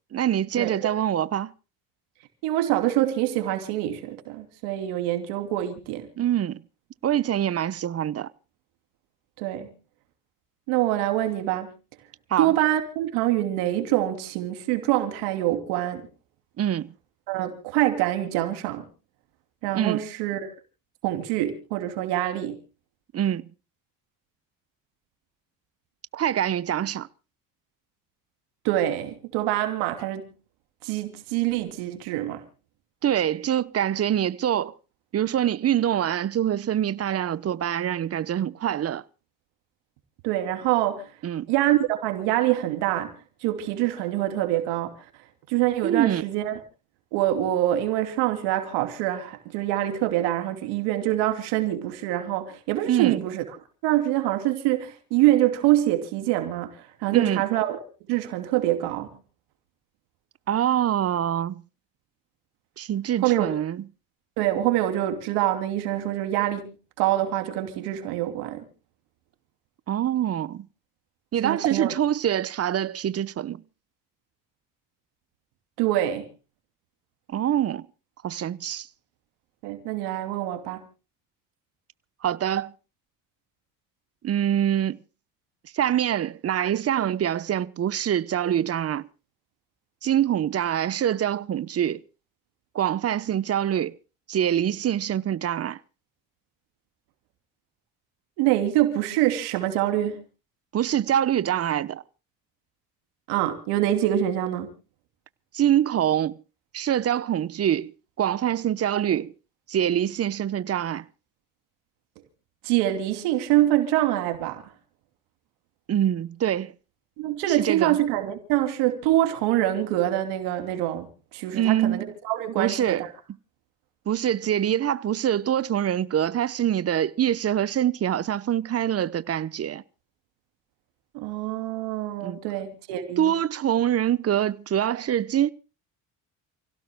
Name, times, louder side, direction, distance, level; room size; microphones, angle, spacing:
voice 1, 0.1-1.5 6.2-6.6 7.0-8.3 12.3-12.5 16.6-16.9 19.7-20.0 23.1-23.5 26.1-27.1 33.0-34.7 35.1-39.0 41.2-41.5 45.8-46.2 52.9-53.2 57.1-57.4 60.5-61.6 62.8-63.8 69.9-70.7 71.3-73.6 77.3-77.9 78.2-78.9 82.2-82.7 84.2-85.0 85.7-89.0 90.0-92.0 92.7-94.0 94.3-95.8 100.7-102.0 105.5-106.4 106.7-107.9 108.2-109.3 109.7-111.0 115.9-116.7 117.5-118.0 121.5-122.1 122.6-123.0 124.1-129.8 132.2-132.4 133.2-135.5, right 10 dB, 40° right, 0.9 m, -25 dB
voice 2, 2.4-6.1 9.4-9.7 10.7-11.7 12.4-16.0 17.3-18.8 19.6-20.5 21.0-22.6 28.6-30.3 30.8-32.4 40.2-41.0 41.5-43.1 43.4-44.9 45.5-46.6 47.1-53.4 53.8-57.8 58.1-59.1 63.2-63.5 64.4-66.7 67.0-68.6 71.4-71.9 75.8-76.3 79.6-80.8 98.4-100.2 103.3-104.7 112.6-114.6 117.2-123.1 131.1-133.3, right 14 dB, 85° right, 3.0 m, -25 dB
29.5 x 17.0 x 2.2 m
supercardioid pair, 85°, 39 cm